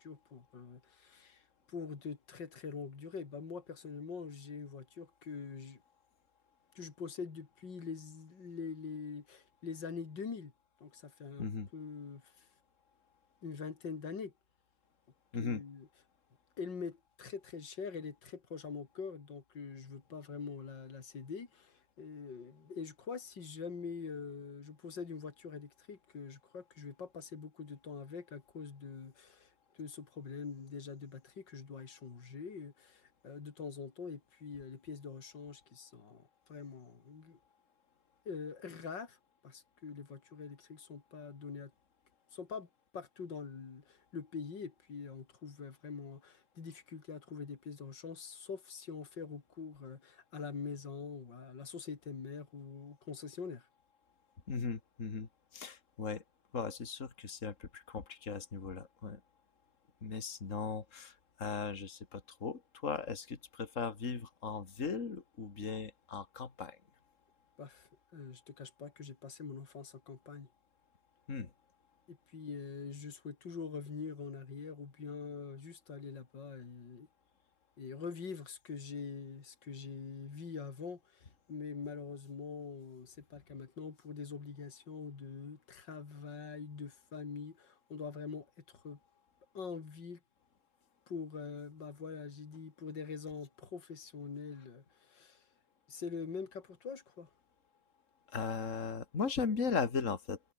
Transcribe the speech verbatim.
voiture pour, euh, pour de très très longues durées. Bah, moi, personnellement, j'ai une voiture que je, que je possède depuis les, les, les, les années deux mille. Donc, ça fait un Mhm. peu une vingtaine d'années. Donc, Mhm. euh, elle m'est très très chère, elle est très proche à mon cœur, donc euh, je veux pas vraiment la, la céder. Euh, et je crois si jamais euh, je possède une voiture électrique, euh, je crois que je vais pas passer beaucoup de temps avec à cause de, de ce problème déjà de batterie que je dois échanger euh, de temps en temps, et puis euh, les pièces de rechange qui sont vraiment euh, rares parce que les voitures électriques sont pas données à- sont pas partout dans le, le pays, et puis on trouve vraiment des difficultés à trouver des pièces de rechange sauf si on fait recours euh, à la maison ou à la société mère ou au concessionnaire. Mhm. Mhm. Ouais. Ouais, c'est sûr que c'est un peu plus compliqué à ce niveau-là. Ouais. Mais sinon, euh, je sais pas trop. Toi, est-ce que tu préfères vivre en ville ou bien en campagne? Paf, euh, je te cache pas que j'ai passé mon enfance en campagne. Hmm. Et puis, euh, je souhaite toujours revenir en arrière ou bien euh, juste aller là-bas et, et revivre ce que j'ai ce que j'ai vu avant. Mais malheureusement, euh, c'est pas le cas maintenant. Pour des obligations de travail, de famille, on doit vraiment être en ville pour, euh, bah voilà, j'ai dit pour des raisons professionnelles. C'est le même cas pour toi, je crois. Euh, moi, j'aime bien la ville en fait.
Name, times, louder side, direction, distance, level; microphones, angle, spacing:
voice 1, 0.0-5.8 6.8-10.5 10.8-12.5 13.4-14.3 15.4-15.9 16.6-37.4 38.3-39.2 39.4-41.7 42.3-42.7 42.9-53.7 67.6-70.5 72.1-77.1 77.8-89.0 89.5-90.2 91.1-95.4 95.9-97.3, left 5 dB, 75° left, 3.3 m, -44 dB
voice 2, 54.5-56.2 56.5-59.2 60.0-66.8 71.3-71.5 98.3-100.4, left 5 dB, 45° left, 2.6 m, -38 dB
omnidirectional pair, 2.0 m